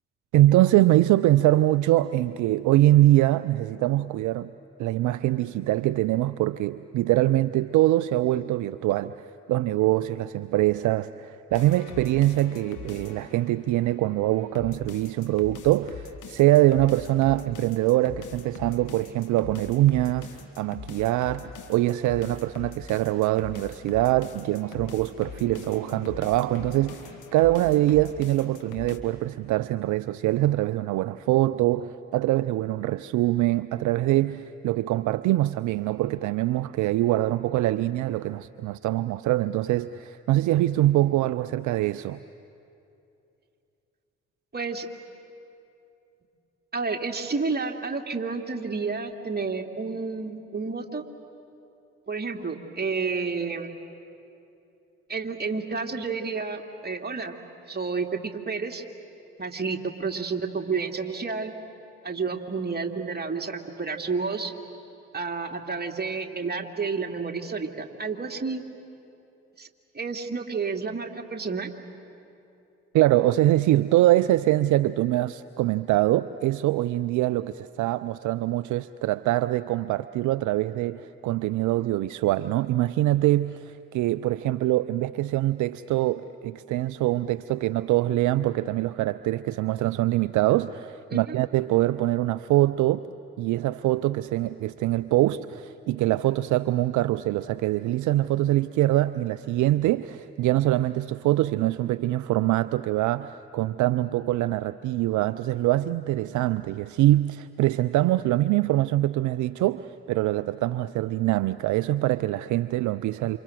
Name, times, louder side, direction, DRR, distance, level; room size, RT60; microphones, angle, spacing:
voice 1, 0.3-4.5 4.8-42.2 72.9-93.0 93.4-113.4, right 15 dB, 65° right, 15 dB, 0.6 m, -24 dB
sound 1, 11.5-29.0, left 7 dB, 65° left, 2.3 m, -43 dB
voice 2, 44.5-44.9 46.7-51.0 52.1-53.8 55.1-57.3 57.7-58.8 59.4-61.5 62.0-64.5 65.1-68.6 69.6-69.7 69.9-71.7 91.1-91.4, right 4 dB, 30° right, 3 dB, 2.5 m, -30 dB
28.5 x 27.0 x 7.7 m, 2.7 s
hypercardioid pair, 45°, 32 cm